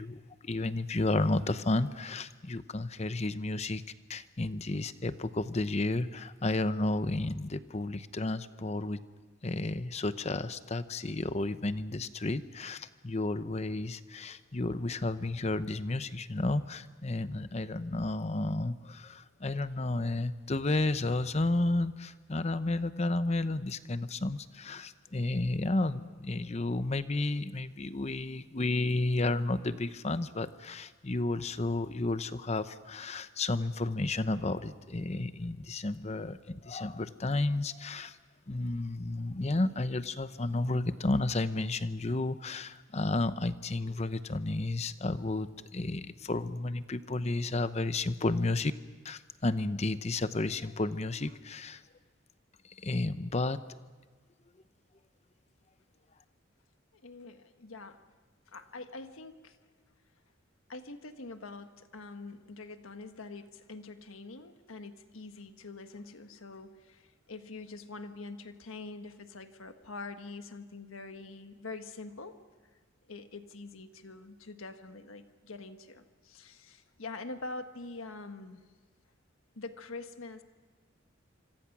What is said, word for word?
even if you are not a fan, you can hear his music in this epoch of the year. I don't know, in the public transport, with uh, such as taxi, or even in the street, you always you always have been heard this music, you know. And I don't know, I don't know, eh, tu besos son caramelo, caramelo, this kind of songs. Eh, yeah, eh, you maybe maybe we we are not the big fans, but you also you also have some information about it uh, in December in December times. Mm, yeah, I also a fan of reggaeton, as I mentioned you. Uh, I think reggaeton is a good, uh, for many people, is a very simple music, and indeed is a very simple music. Uh, but Uh, yeah, I, I think I think the thing about um, reggaeton is that it's entertaining and it's easy to listen to. So if you just want to be entertained, if it's like for a party, something very very simple, it, it's easy to to definitely like get into. Yeah, and about the um, the Christmas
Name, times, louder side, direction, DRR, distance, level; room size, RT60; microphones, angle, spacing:
voice 1, 0.0-3.8 4.1-9.0 9.4-38.2 38.5-48.7 49.0-51.8 52.6-53.6, left 2 dB, 30° left, 13 dB, 0.8 m, -32 dB
voice 2, 56.9-58.0 58.5-59.6 60.7-72.4 73.1-78.6 79.5-80.4, left 3 dB, 90° left, 8 dB, 1.5 m, -45 dB
26.0 x 25.5 x 6.1 m, 1.4 s
head